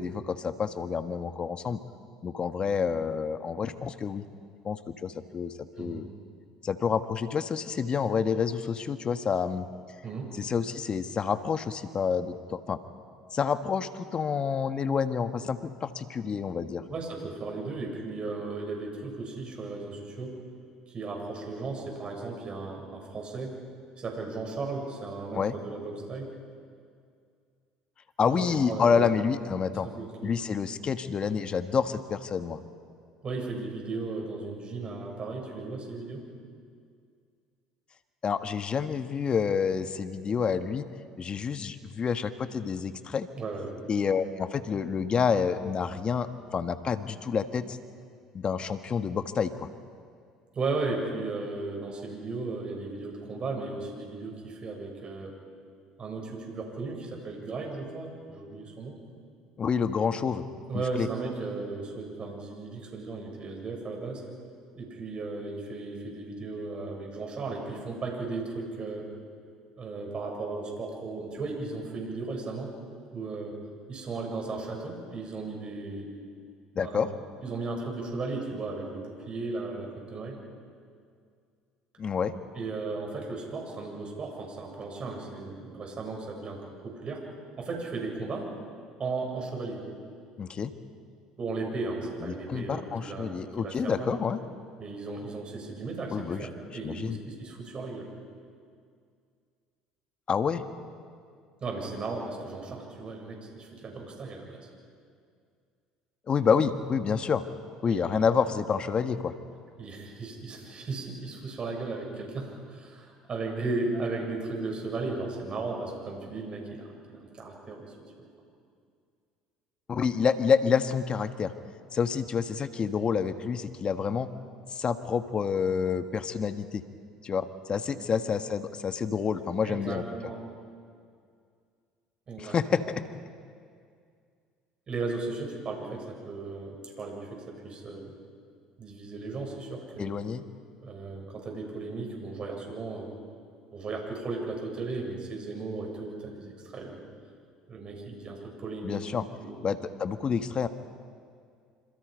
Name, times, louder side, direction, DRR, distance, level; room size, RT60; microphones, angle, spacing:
voice 1, 0.0-1.8 2.2-4.2 4.6-6.1 6.6-9.7 10.4-12.8 13.3-16.8 25.3-25.5 28.2-29.9 30.2-32.6 38.2-40.9 41.2-43.3 43.9-47.8 48.3-49.7 59.6-60.4 60.7-61.1 76.7-77.1 82.0-82.3 90.4-90.7 92.2-94.4 96.1-96.5 96.8-97.2 100.3-100.6 106.3-107.4 107.8-109.3 119.9-121.5 121.9-124.3 124.7-126.8 127.2-130.0 132.4-132.8 140.0-140.4 148.8-149.2 149.6-150.7, left 6 dB, 40° left, 9 dB, 1.5 m, -28 dB
voice 2, 16.9-20.4 20.9-23.6 24.0-26.3 28.2-29.1 29.8-30.3 33.2-36.2 43.4-43.9 50.5-55.3 56.0-58.9 60.7-64.2 64.7-69.1 69.8-72.7 73.1-73.5 73.9-76.1 76.8-77.2 77.4-80.4 82.5-87.2 87.6-88.5 89.0-89.8 91.4-94.2 94.8-98.1 101.6-104.6 107.9-108.2 109.8-117.9 127.9-128.2 129.6-130.4 132.3-132.9 134.9-138.1 138.8-140.1 140.8-143.1 143.7-147.0 147.7-149.0 149.4-149.6, right 3 dB, 40° right, 1 dB, 7.5 m, -36 dB
27.0 x 27.0 x 5.3 m, 2.2 s
hypercardioid pair, 75°, 3 cm